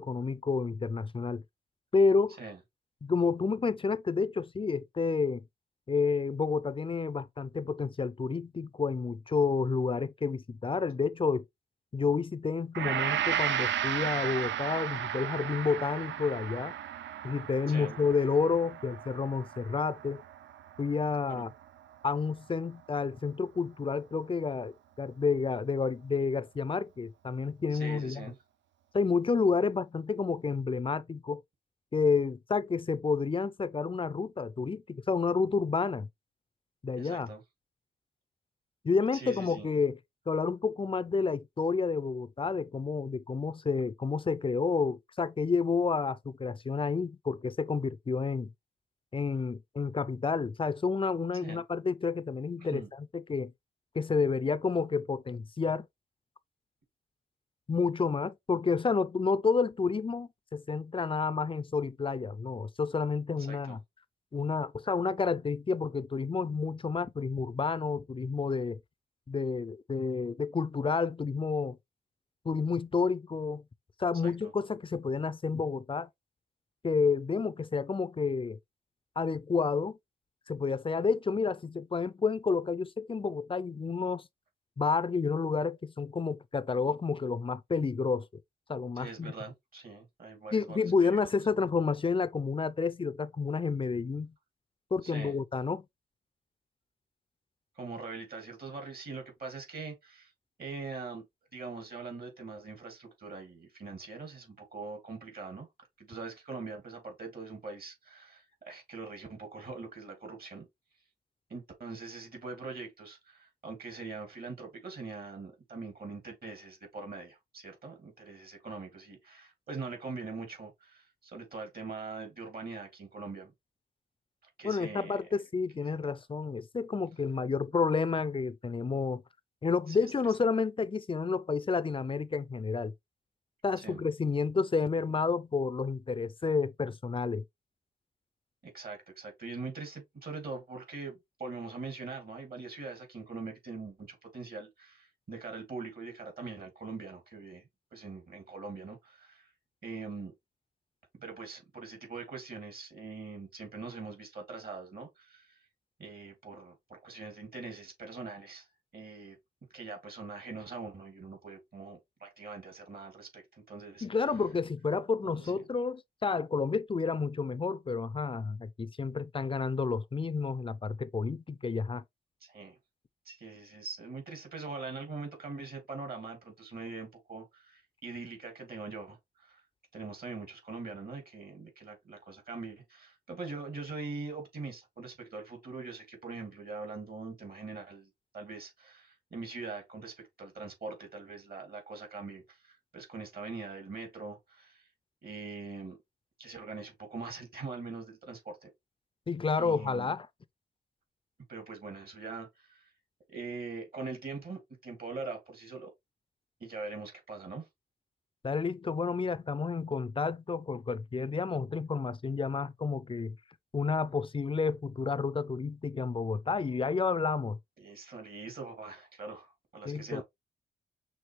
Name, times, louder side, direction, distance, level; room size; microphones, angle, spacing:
voice 1, 0.0-1.4 1.9-2.4 3.0-5.4 5.9-11.4 11.9-16.7 17.2-20.2 20.8-21.5 22.0-28.3 28.9-31.4 31.9-36.1 36.8-37.3 38.8-40.0 40.3-48.5 49.1-53.5 53.9-55.9 57.7-63.8 64.3-68.8 69.3-71.8 72.4-73.6 74.0-76.1 76.8-78.6 79.2-80.0 80.5-84.3 84.8-88.3 88.7-89.3 90.5-94.3 94.9-95.9 124.6-129.2 129.6-132.9 133.6-137.4 164.0-172.0 199.3-200.3 208.4-213.4 213.7-217.6 219.9-220.2, left 5 dB, 30° left, 0.5 m, -30 dB
Gong, 12.7-21.2 21.5-21.7, right 10 dB, 90° right, 0.4 m, -34 dB
voice 2, 17.7-18.0 21.3-21.5 27.7-28.4 37.0-37.4 39.1-39.7 51.4-51.6 52.6-52.9 63.5-63.8 74.2-74.5 89.0-91.2 95.0-95.3 97.7-100.3 100.6-101.3 101.5-105.7 106.0-110.7 111.5-123.5 124.4-125.2 125.9-126.1 129.9-130.3 133.8-134.0 138.6-149.5 149.8-150.3 151.1-155.6 156.0-158.7 158.9-159.4 159.7-164.1 165.2-165.5 172.4-172.8 173.2-179.6 179.9-188.1 188.3-194.9 195.2-196.0 196.4-198.7 199.6-200.1 201.5-202.9 203.3-205.9 206.6-207.7 217.8-220.2, right 4 dB, 55° right, 2.5 m, -43 dB
6.1 x 2.7 x 3.1 m
cardioid pair, 80°, 18 cm